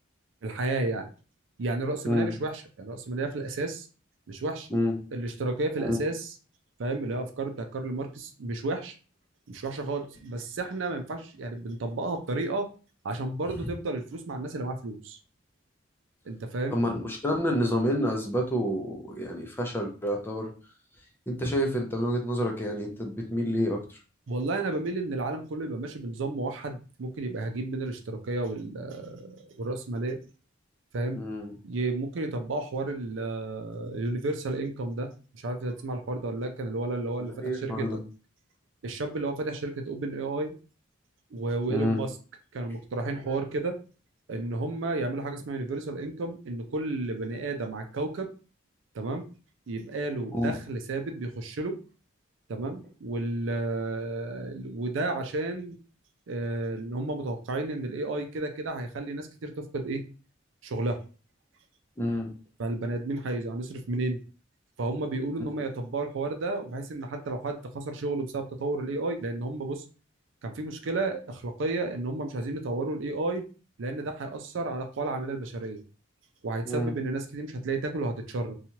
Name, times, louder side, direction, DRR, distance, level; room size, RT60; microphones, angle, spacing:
voice 1, 0.4-1.1 1.6-3.9 4.3-4.7 5.1-6.3 6.8-8.9 9.5-12.7 13.0-15.2 16.3-16.8 24.3-30.2 30.9-31.2 31.6-38.0 38.8-40.5 41.3-42.1 42.5-43.8 44.3-48.3 48.9-49.3 49.7-51.8 52.5-55.8 56.3-60.0 60.6-61.0 62.6-64.2 64.8-69.8 70.4-73.4 73.8-75.8 76.4-78.5, right 2 dB, 80° right, 6 dB, 0.5 m, -32 dB
voice 2, 16.7-20.5 21.3-24.0 31.1-31.5 37.2-38.0 41.7-42.0 43.2-43.4 50.3-50.5 62.0-62.3 76.7-76.9, equal, 10° left, 1 dB, 0.5 m, -28 dB
2.9 x 2.3 x 2.7 m, 0.36 s
head